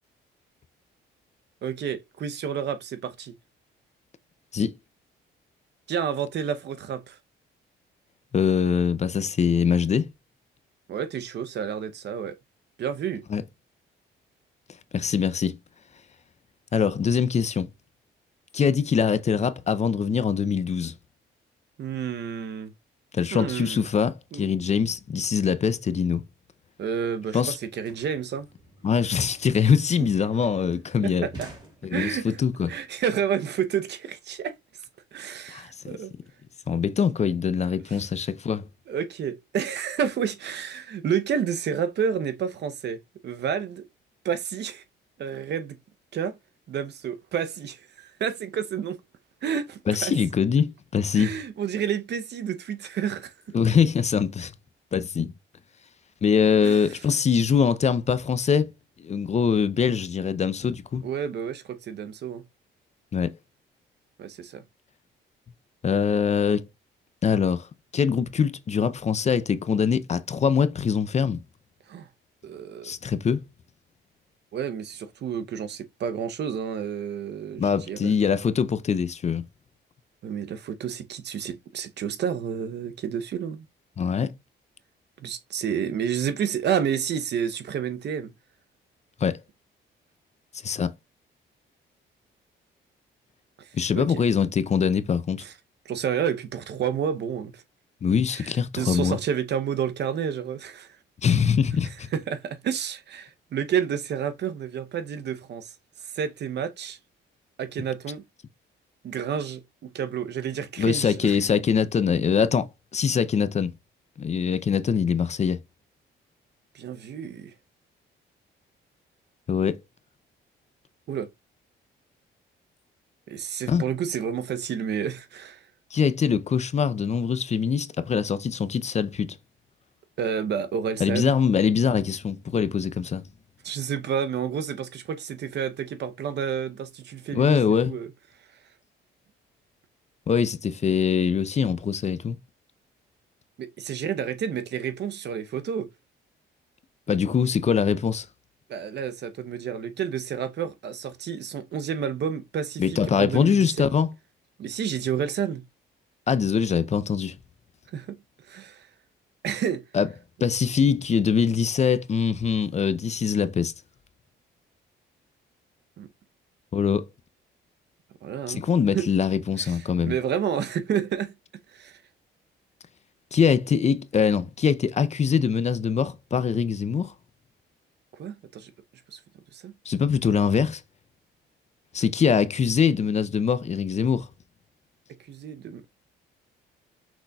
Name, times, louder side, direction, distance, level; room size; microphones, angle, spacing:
voice 1, 1.6-3.3 5.9-7.2 10.9-12.4 12.8-13.2 21.8-22.7 23.3-23.8 24.3-24.5 26.8-28.5 31.0-31.5 31.9-32.2 32.7-34.5 35.1-36.1 37.9-38.0 38.9-43.8 44.2-44.8 45.2-45.8 46.1-46.4 46.7-49.0 49.4-50.1 51.1-53.3 56.6-56.8 61.0-62.4 64.2-64.6 71.9-72.1 72.4-72.9 74.5-78.1 80.2-83.6 85.2-88.3 93.6-93.7 94.0-94.2 95.4-95.5 95.9-97.6 98.3-101.0 102.1-105.7 106.0-107.0 107.6-108.2 109.0-111.4 116.7-117.5 121.1-121.3 123.3-125.6 130.2-131.3 133.6-137.6 137.8-138.1 143.6-145.9 148.7-153.8 154.6-155.6 157.9-158.2 158.5-158.9 159.4-159.8 166.0-166.1 168.2-168.6 168.9-169.1 169.6-171.3 171.7-172.0 178.2-178.7 179.1-179.2 179.5-179.7 185.3-185.9, right 8 dB, 60° right, 0.7 m, -30 dB
voice 2, 8.3-10.1 13.3-13.4 14.9-15.6 16.7-17.7 18.5-20.9 23.1-26.2 27.3-27.6 28.8-31.3 31.8-32.7 35.5-36.0 36.7-38.7 49.9-51.3 53.5-54.5 54.9-55.3 56.2-58.7 59.0-61.0 63.1-63.3 65.8-66.6 67.2-67.7 67.9-71.4 72.8-73.5 77.6-79.4 84.0-84.3 89.2-89.4 90.6-90.9 93.7-95.4 98.0-99.2 101.2-102.1 110.8-113.7 114.2-115.6 119.5-119.8 123.7-123.8 125.9-129.4 131.0-133.2 137.3-137.9 140.3-142.4 147.1-148.3 152.8-154.1 156.3-157.4 159.9-160.1 160.4-163.7 166.7-167.1 168.5-170.1 173.3-177.1 179.9-180.8 181.9-184.3, left 6 dB, 35° left, 0.4 m, -23 dB
sound 1, 27.8-32.4, right 1 dB, 25° right, 2.4 m, -48 dB
6.0 x 3.9 x 2.2 m
cardioid pair, 90°, 20 cm